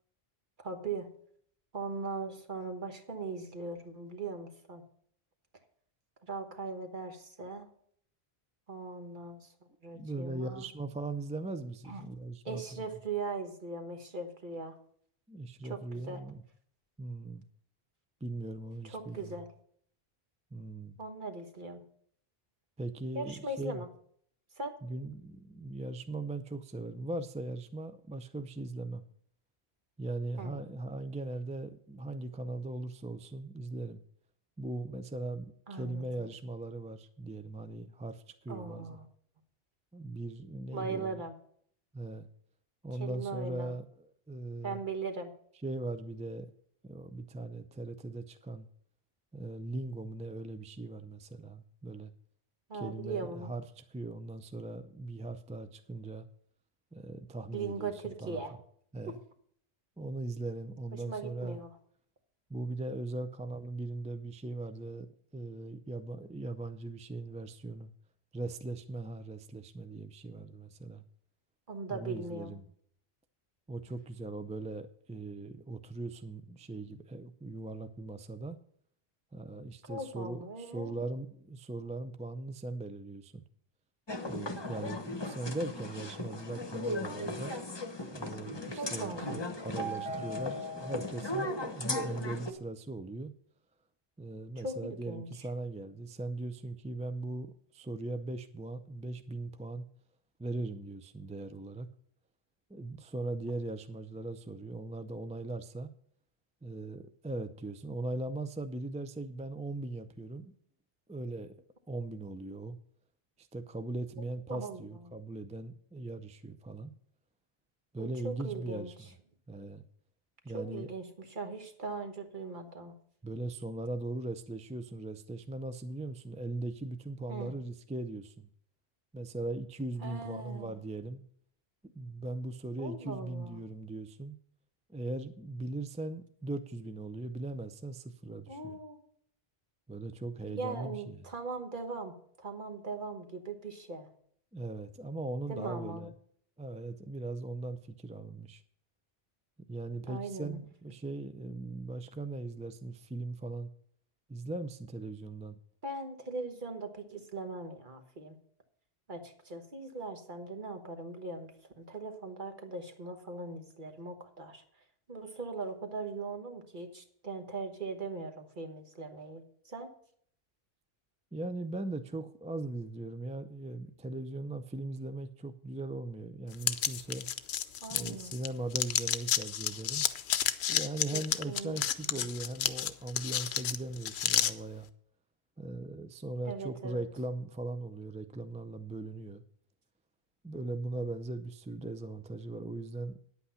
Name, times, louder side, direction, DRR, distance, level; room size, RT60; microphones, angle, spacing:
voice 1, 0.6-1.1 1.7-4.8 6.2-7.7 8.7-9.5 9.8-10.7 11.9-12.0 12.4-14.8 15.6-16.2 18.8-19.5 21.0-21.8 23.1-23.9 24.6-24.8 30.4-30.5 35.7-36.3 38.5-39.1 40.7-41.3 42.9-43.7 44.6-45.3 52.7-53.5 57.5-58.5 59.1-59.2 60.9-61.7 71.7-72.5 79.9-80.9 88.8-89.5 94.5-95.3 114.5-115.1 118.0-119.1 120.5-123.0 127.3-127.6 130.0-130.8 132.8-133.6 138.5-139.0 140.5-144.1 145.5-146.1 150.1-150.6 155.8-158.4 159.1-164.6 165.1-169.9 177.8-178.4 181.1-181.8 182.1-182.3 186.4-187.0, right 3 dB, 50° right, 5 dB, 1.5 m, -40 dB
voice 2, 9.9-12.6 15.3-16.4 17.0-17.4 18.2-19.4 20.5-21.0 22.8-23.8 24.8-29.0 30.0-34.0 34.6-39.0 39.9-41.2 41.9-42.3 42.8-44.8 45.6-46.5 46.8-48.7 49.3-52.1 52.7-56.3 56.9-57.9 58.2-58.4 58.9-59.2 60.0-61.6 62.5-65.1 65.3-67.9 68.3-71.0 71.9-72.6 73.7-78.6 79.3-83.4 84.2-87.5 88.1-91.5 91.8-93.3 94.2-99.8 100.4-101.9 102.7-105.9 106.6-110.5 111.1-111.5 111.9-112.8 113.4-116.9 117.9-118.9 119.5-119.8 120.4-120.9 123.2-128.5 129.1-131.2 131.8-134.4 134.9-138.8 139.9-141.1 144.5-146.1 146.6-148.6 149.7-153.7 154.3-155.6 171.3-177.3 177.9-180.0 180.7-184.9 185.6-189.4 190.4-193.2, right 2 dB, 10° right, 10 dB, 0.4 m, -39 dB
sound 1, 84.1-92.5, left 1 dB, 25° left, 1.0 m, -37 dB
sound 2, 176.6-178.5 178.7-184.5, left 9 dB, 80° left, 0.9 m, -31 dB
10.0 x 8.4 x 5.6 m, 0.62 s
omnidirectional pair, 1.1 m